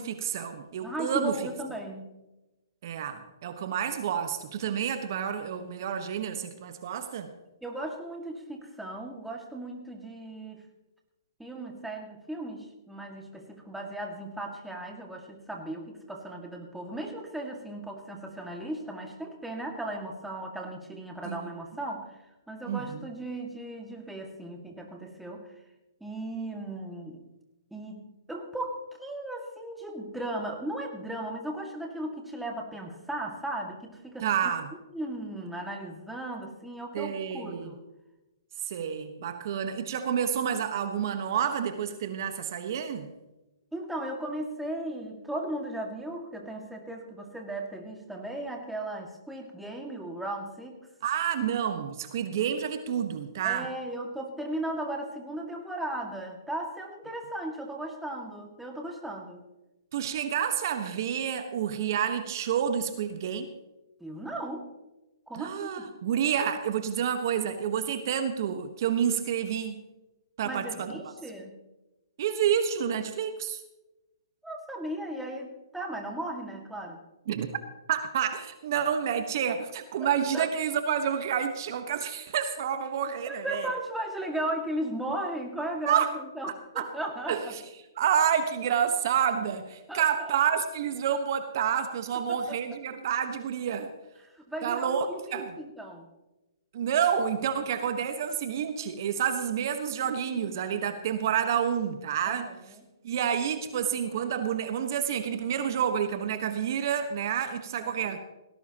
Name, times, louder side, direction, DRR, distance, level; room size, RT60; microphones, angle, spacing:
voice 1, 0.0-1.4 2.8-7.3 21.2-21.5 22.7-23.1 34.2-34.7 36.9-37.7 38.6-43.1 51.0-53.7 59.9-63.5 65.3-69.8 70.4-71.0 72.2-73.6 77.3-77.5 77.9-83.7 85.8-86.2 86.8-86.9 87.3-87.4 88.0-93.9 94.6-95.5 96.7-102.5 103.0-108.2, right 8 dB, 50° right, 8 dB, 1.3 m, -29 dB
voice 2, 0.8-2.2 7.6-10.7 11.4-25.5 26.0-27.2 27.7-34.5 34.9-37.8 43.7-50.8 53.4-59.4 64.0-64.7 65.3-65.9 70.4-71.6 74.4-77.0 80.3-80.5 83.3-87.5 89.9-90.0 92.3-92.4 94.2-96.1 102.3-102.8 107.8-108.1, right 1 dB, 5° right, 1 dB, 2.1 m, -36 dB
18.0 x 16.5 x 3.0 m, 1.0 s
hypercardioid pair, 135°, 2 cm